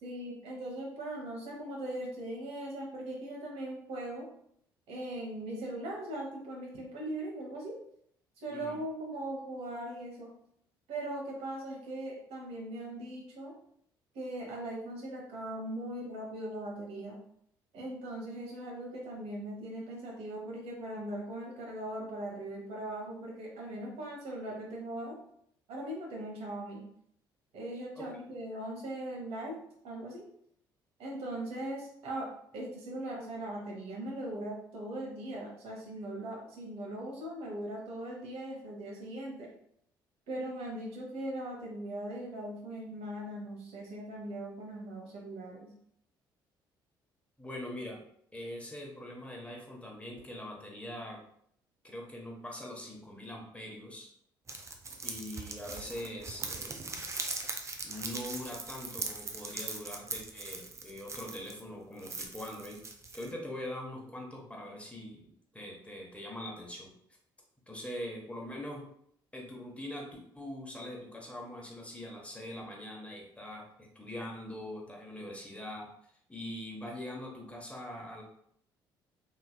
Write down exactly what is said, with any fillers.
Sí, entonces, bueno, no sé cómo te digo, estoy en esas, porque es que yo también juego en mi celular, o sea, tipo en mis tiempos libres o algo así. Suelo Ujú. como jugar y eso. Pero qué pasa es que también me han dicho que al iPhone se le acaba muy rápido la batería. Entonces eso es algo que también me tiene pensativa porque para andar con el cargador para arriba y para abajo, porque al menos con el celular que tengo ahora, ahora mismo tengo un Xiaomi. Es el Ok. Xiaomi de once Lite, algo así. Entonces, ah, este celular, o sea, la batería me lo dura todo el día. O sea, si no, la, si no lo uso, me dura todo el día y hasta el día siguiente. Pero me han dicho que la batería del iPhone es mala, no sé si ha cambiado con los nuevos celulares. Bueno, mira, ese es el problema del iPhone también, que la batería creo que no pasa los cinco mil amperios y a veces eh, no dura tanto como podría durarte eh, eh, otro teléfono como tipo Android. Que ahorita te voy a dar unos cuantos para ver si te, te, te llama la atención. Entonces, por lo menos en tu rutina, tú, tú sales de tu casa, vamos a decirlo así, a las seis de la mañana y estás estudiando, estás en la universidad y vas llegando a tu casa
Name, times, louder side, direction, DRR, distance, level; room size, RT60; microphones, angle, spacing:
voice 1, 0.0-4.3 4.9-7.7 8.4-10.3 10.9-13.5 14.1-17.2 17.7-25.2 25.7-26.8 27.5-29.6 29.8-30.2 31.0-39.5 40.3-45.7, right 1 dB, 65° right, -2 dB, 1.0 m, -40 dB
voice 2, 47.4-48.0 48.3-51.2 51.8-54.1 55.0-56.7 57.8-62.8 63.1-65.3 65.5-66.9 67.7-68.8 69.3-70.1 70.3-73.7 73.9-75.9 76.3-78.2, left 1 dB, 10° left, -1 dB, 1.1 m, -42 dB
rolling paper roll joint, 54.5-61.6 62.0-63.3, right 3 dB, 25° right, 0.5 m, -40 dB
3.2 x 2.8 x 2.3 m, 0.68 s
figure-of-eight pair, 50°, 11 cm